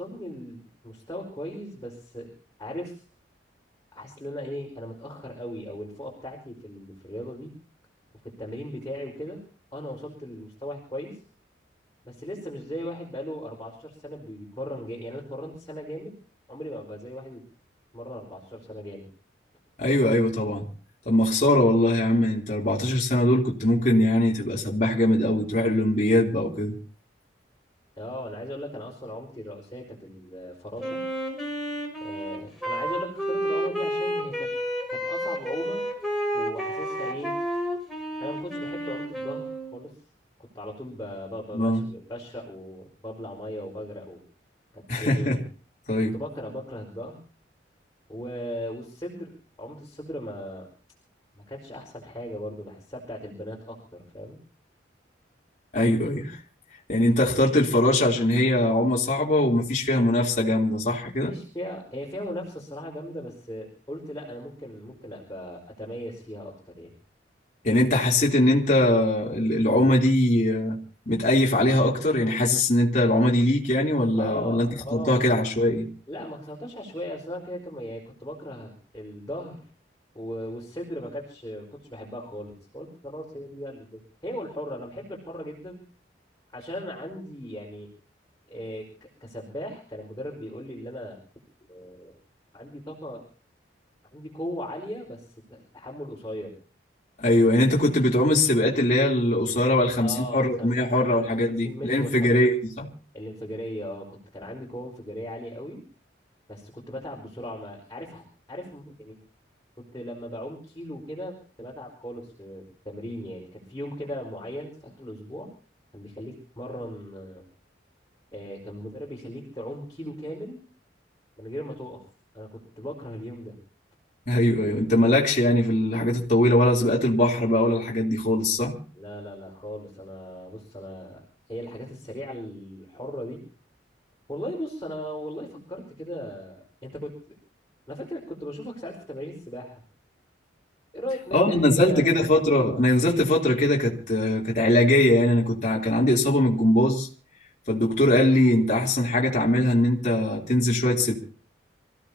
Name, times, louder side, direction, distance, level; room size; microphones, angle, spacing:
voice 1, 0.0-2.3 2.6-3.0 3.9-7.5 8.2-9.4 9.7-11.2 12.0-16.2 16.5-17.4 17.9-19.1 28.0-31.0 32.0-34.5 34.9-35.9 36.3-37.3 38.2-40.0 40.5-44.2 44.7-45.4 46.1-47.2 48.1-50.7 51.3-54.4 61.2-66.9 74.2-75.2 76.1-79.6 80.1-85.8 86.5-87.9 88.5-91.2 91.7-92.2 92.5-93.2 94.1-96.5 100.0-101.1 101.6-102.4 103.1-105.8 106.5-109.2 109.8-111.3 111.6-115.5 115.9-117.4 118.3-120.6 121.4-122.0 122.3-123.5 128.9-131.2 131.5-133.4 134.3-137.1 137.9-139.8 140.9-142.3, equal, 20° left, 4.7 m, -37 dB
voice 2, 19.8-20.7 21.0-26.7 41.5-41.8 44.9-45.4 45.9-46.1 55.7-56.4 56.9-61.3 67.6-70.8 71.1-75.9 97.2-102.9 124.3-128.8 141.3-147.1 147.7-151.1, left 1 dB, 40° left, 3.3 m, -21 dB
Wind instrument woodwind instrument, 30.8-39.8, equal, ahead, 6.3 m, -30 dB
27.0 x 16.0 x 2.9 m
head